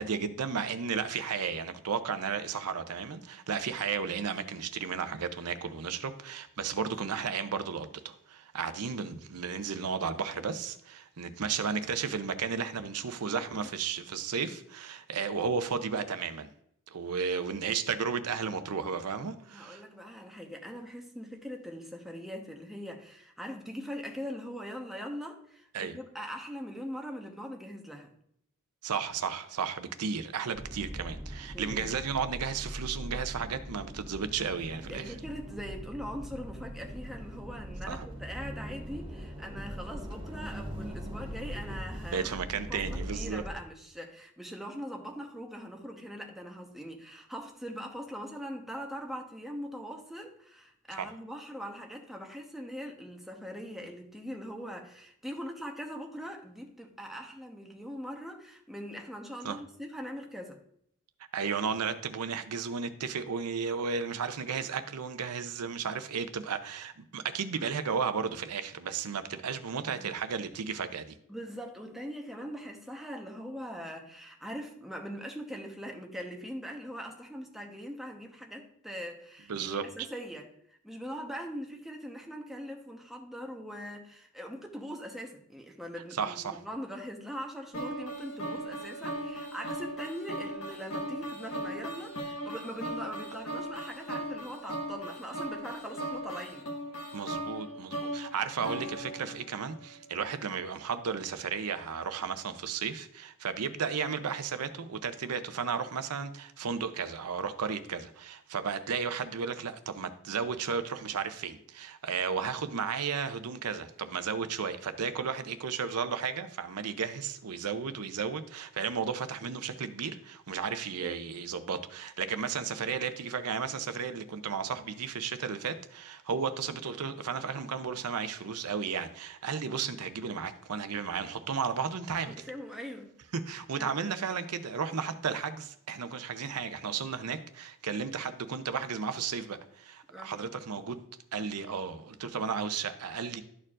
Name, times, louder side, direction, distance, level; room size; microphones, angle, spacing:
voice 1, 0.0-16.5 16.9-19.8 25.7-25.9 28.8-35.1 37.9-38.1 42.1-43.4 50.9-51.1 59.4-59.6 61.3-71.1 79.5-79.8 86.2-86.6 97.1-132.3 133.3-141.0 141.3-143.4, right 6 dB, 85° right, 0.6 m, -34 dB
voice 2, 19.5-28.1 31.5-31.9 34.9-60.6 69.8-70.0 71.3-80.5 80.8-96.7 121.0-121.2 132.2-133.1 133.8-133.9 140.1-140.3, equal, ahead, 0.9 m, -41 dB
sound 1, 30.5-43.5, equal, 20° right, 1.3 m, -41 dB
sound 2, 87.7-99.9, right 1 dB, 65° left, 1.5 m, -38 dB
12.0 x 4.5 x 2.4 m
head